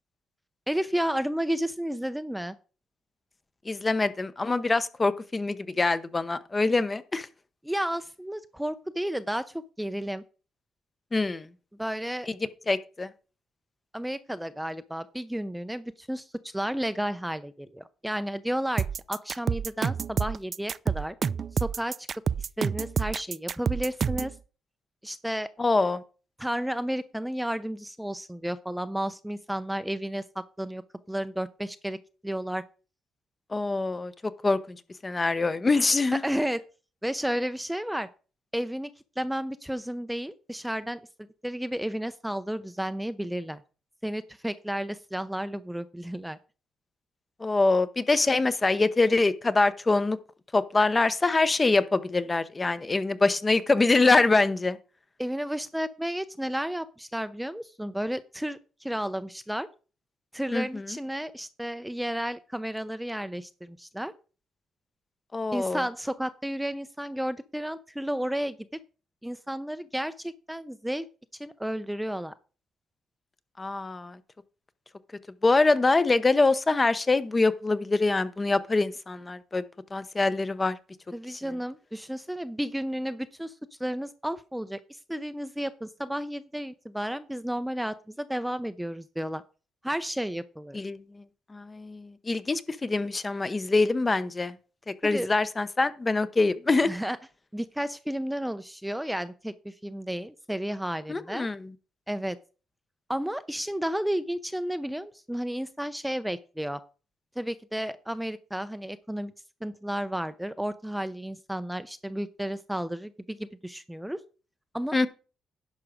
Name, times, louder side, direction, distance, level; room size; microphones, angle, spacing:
voice 1, 0.7-2.5 7.6-10.2 11.8-12.3 13.9-21.2 21.5-22.1 22.6-24.4 25.0-25.5 26.4-30.8 31.1-32.0 32.2-32.6 36.2-36.6 37.0-38.1 38.5-38.9 39.2-41.0 41.4-43.6 44.0-46.4 55.2-59.7 60.3-64.1 65.5-68.6 69.2-71.1 71.4-72.3 81.1-83.5 83.8-89.4 89.8-90.8 95.0-95.3 96.9-97.2 97.5-101.5 102.1-102.4 103.1-106.8 107.4-109.3 109.6-114.2 114.7-115.1, equal, 5° right, 0.6 m, -32 dB
voice 2, 3.6-7.3 11.1-11.5 12.7-13.1 25.6-26.0 33.5-36.2 47.4-50.2 50.5-54.8 60.5-61.0 65.3-65.8 73.6-74.2 75.4-79.6 79.9-80.8 81.3-81.4 90.7-91.2 91.5-94.5 94.9-96.9 101.1-101.7 114.9-115.1, left 3 dB, 25° left, 0.9 m, -24 dB
sound 1, 18.8-24.3, right 6 dB, 45° right, 0.4 m, -28 dB
11.0 x 4.8 x 6.4 m
cardioid pair, 90°, 0 cm